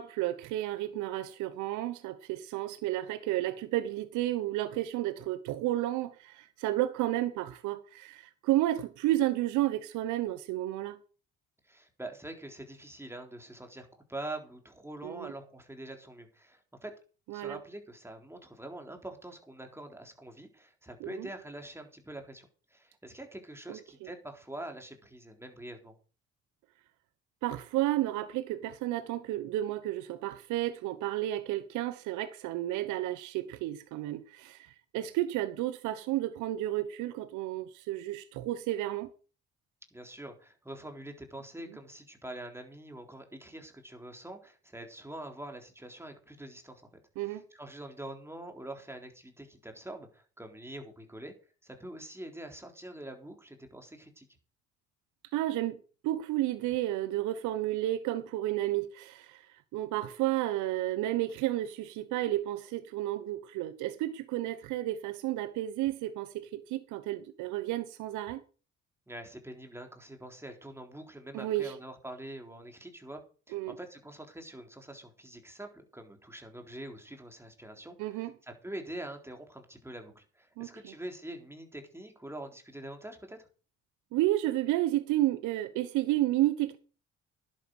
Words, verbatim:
Exemple, créer un rythme rassurant, ça fait sens, mais la vrai que la culpabilité ou l'impression d'être trop lent, ça bloque quand même parfois. Comment être plus indulgent avec soi-même dans ces moments-là? Bah, c'est vrai que c'est difficile, hein, de se sentir coupable ou trop lent Mmh. alors qu'on fait déjà de son mieux. En fait, se Voilà. rappeler que ça montre vraiment l'importance qu'on accorde à ce qu'on vit, ça peut aider Mmh. à relâcher un petit peu la pression. Est-ce qu'il y a quelque chose qui t'aide OK. parfois à lâcher prise, même brièvement? Parfois, me rappeler que personne n'attend que de moi que je sois parfaite ou en parler à quelqu'un, c'est vrai que ça m'aide à lâcher prise quand même. Est-ce que tu as d'autres façons de prendre du recul quand on se juge trop sévèrement? Bien sûr, reformuler tes pensées Mmh. comme si tu parlais à un ami ou encore écrire ce que tu ressens, ça aide souvent à voir la situation avec plus de distance en fait. Mmh. Changer d'environnement ou alors faire une activité qui t'absorbe, comme lire ou bricoler, ça peut aussi aider à sortir de la boucle et tes pensées critiques. Ah, j'aime beaucoup l'idée, heu, de reformuler comme pour une amie. Bon, parfois, heu, même écrire ne suffit pas et les pensées tournent en boucle. Est-ce que tu connaîtrais des façons d'apaiser ces pensées critiques quand elles elles reviennent sans arrêt? Ouais, c'est pénible hein, quand ces pensées elles tournent en boucle, même après en Oui. avoir parlé ou en écrit, tu vois. En Mmh. fait, se concentrer sur une sensation physique simple, comme toucher un objet ou suivre sa respiration, Mmh. ça peut aider à interrompre un petit peu la boucle. Est-ce que tu OK. veux essayer une mini technique ou alors en discuter davantage peut-être? Oui, je veux bien hésiter une heu, essayer une mini technique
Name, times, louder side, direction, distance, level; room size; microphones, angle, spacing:
voice 1, 0.0-11.0 15.0-15.3 17.3-17.6 21.0-21.3 23.7-24.1 27.4-39.1 47.2-47.4 55.3-55.8 56.0-68.4 71.3-71.8 73.5-73.7 78.0-78.3 80.6-80.9 84.1-86.8, right 15 dB, 75° right, 1.0 m, -32 dB
voice 2, 11.6-16.9 17.3-25.9 39.9-46.9 47.2-51.3 51.6-54.3 69.1-73.2 73.5-83.5, right 1 dB, 10° right, 3.9 m, -45 dB
11.0 x 8.9 x 6.4 m
hypercardioid pair, 55°, 30 cm